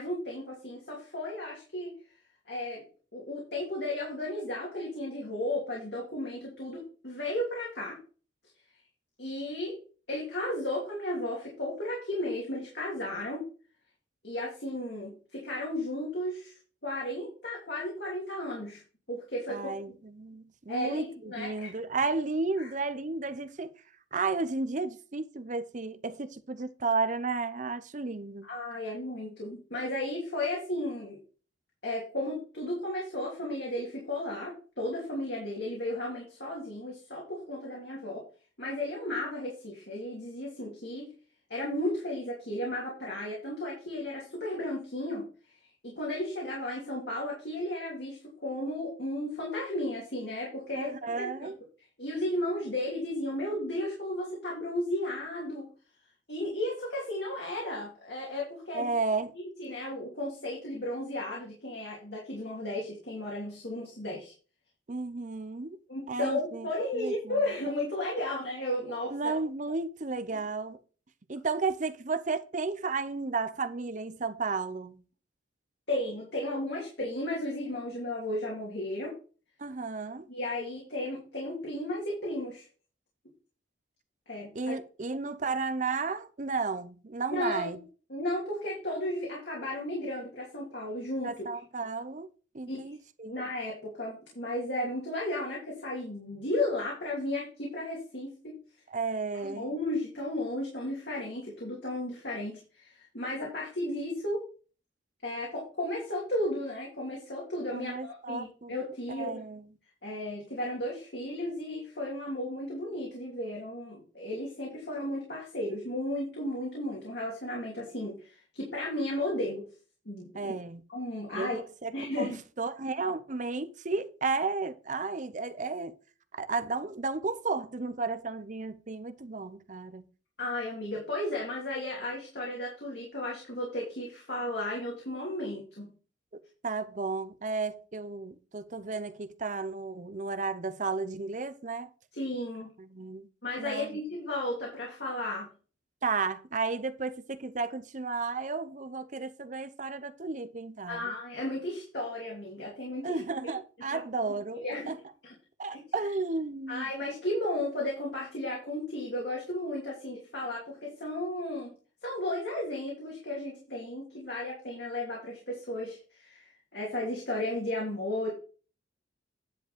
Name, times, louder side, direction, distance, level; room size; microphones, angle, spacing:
voice 1, 0.0-1.9 2.5-2.8 3.1-8.0 9.2-9.8 10.1-13.4 14.2-16.5 16.8-18.8 19.1-19.9 20.7-21.7 22.6-22.7 28.4-31.2 31.8-38.2 38.6-41.1 41.5-45.3 45.8-51.5 52.0-55.7 56.3-58.9 59.3-64.3 65.9-69.3 70.3-70.4 75.9-79.1 80.3-82.6 84.3-84.8 87.3-87.8 88.1-91.3 92.7-92.8 93.3-98.5 99.4-104.4 105.2-109.4 110.0-119.7 120.0-120.5 120.9-121.6 121.9-122.4 130.4-135.9 142.1-142.7 143.4-145.5 150.9-153.2 153.9-154.0 154.5-154.9 155.7-155.8 156.7-161.7 162.0-168.3, left 1 dB, 55° left, 2.9 m, -34 dB
voice 2, 19.5-23.7 24.1-28.5 50.8-51.6 58.7-59.3 64.9-65.8 66.1-66.7 66.9-67.4 69.1-70.8 71.3-75.0 79.6-80.2 84.5-87.8 91.2-92.3 92.5-93.3 98.9-99.7 107.7-108.8 109.2-109.7 120.3-120.8 121.3-122.3 122.6-125.9 126.3-130.1 136.6-141.9 142.8-143.3 143.6-143.9 146.0-151.1 153.0-154.9 155.6-156.8, right 4 dB, 40° right, 0.6 m, -33 dB
10.5 x 5.0 x 5.1 m
head